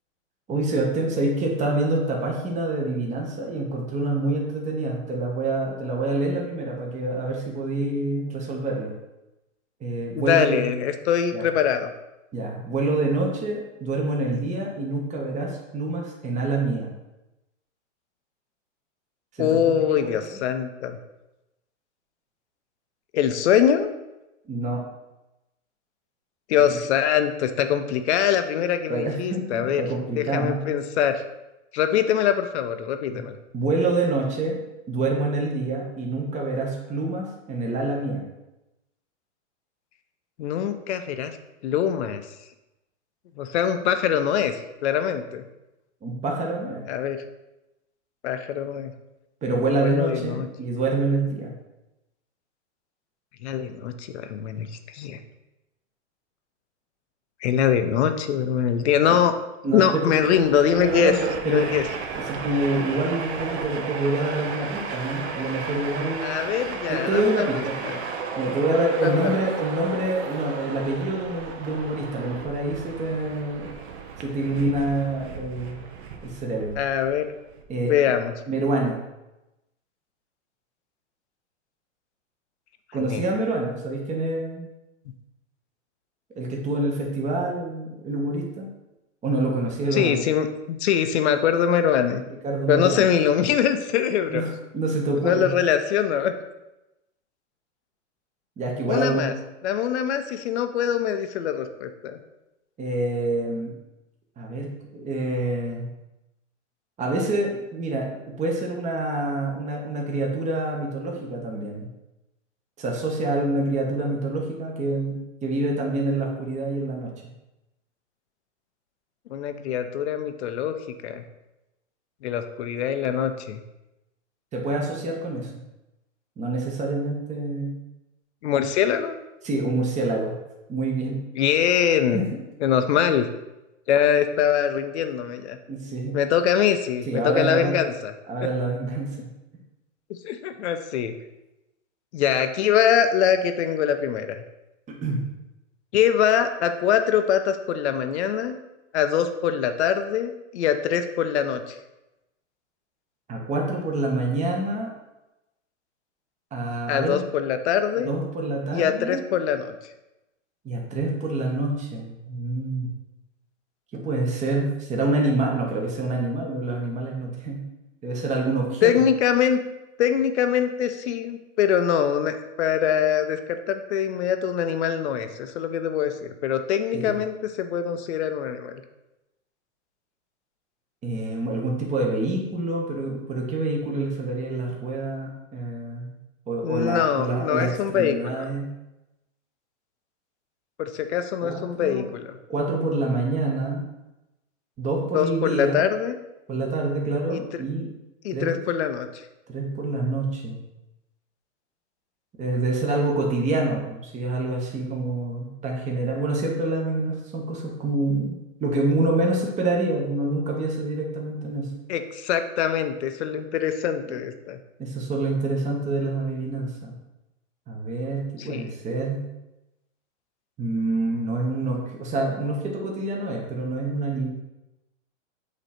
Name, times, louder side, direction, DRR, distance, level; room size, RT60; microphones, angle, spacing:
voice 1, 0.5-8.9 9.8-10.6 11.3-11.4 12.3-16.9 19.4-20.4 24.5-24.8 26.7-26.8 28.9-30.7 33.1-33.2 33.5-34.6 34.9-38.2 46.0-46.8 49.4-51.5 59.6-60.1 60.7-61.8 62.1-66.5 66.9-67.9 68.4-73.7 74.2-75.8 76.2-76.8 77.7-77.9 78.5-79.0 82.9-84.7 86.4-88.7 89.2-90.2 92.4-93.0 94.3-95.5 98.6-99.2 102.8-103.7 104.4-105.9 107.0-111.9 112.8-117.1 124.5-125.5 126.4-127.8 129.4-130.3 130.7-131.2 132.1-132.2 135.7-136.2 137.1-137.7 138.3-139.3 144.9-145.2 153.3-154.9 156.5-157.2 158.0-159.2 160.6-162.9 164.0-167.6 168.0-169.0 176.9-177.2 181.0-186.1 186.5-188.7 191.4-192.1 192.5-193.8 194.8-195.9 196.5-197.9 198.3-198.6 199.5-200.6 202.4-211.7 214.1-214.2 214.8-217.0 217.7-219.3 220.6-224.3, right 2 dB, 20° right, -1 dB, 1.2 m, -26 dB
voice 2, 10.2-11.9 19.4-21.0 23.1-23.9 26.5-29.8 30.2-31.2 31.7-33.3 40.4-41.4 41.6-42.2 43.4-45.4 46.9-47.2 48.2-48.9 49.8-50.5 53.4-55.2 57.4-59.3 59.7-61.1 61.5-61.8 66.2-68.0 69.0-69.3 76.8-77.2 77.8-78.3 83.0-83.2 89.9-92.2 92.7-94.4 95.2-96.3 98.9-99.3 99.6-102.2 119.3-120.7 121.0-121.2 122.2-123.6 128.4-129.2 131.4-132.2 132.6-133.3 133.9-135.6 136.1-138.1 140.1-141.1 142.1-144.4 145.9-148.6 148.9-151.8 156.9-158.1 158.7-159.7 168.8-169.6 170.0-178.8 186.6-188.5 190.8-192.4 195.1-196.1 197.3-197.6 198.2-199.1 211.9-214.6 218.4-218.7, left 9 dB, 60° left, 8 dB, 0.8 m, -23 dB
Train, 60.0-77.6, right 5 dB, 60° right, 0.9 m, -34 dB
8.1 x 3.1 x 4.3 m, 0.96 s
hypercardioid pair, 130°, 38 cm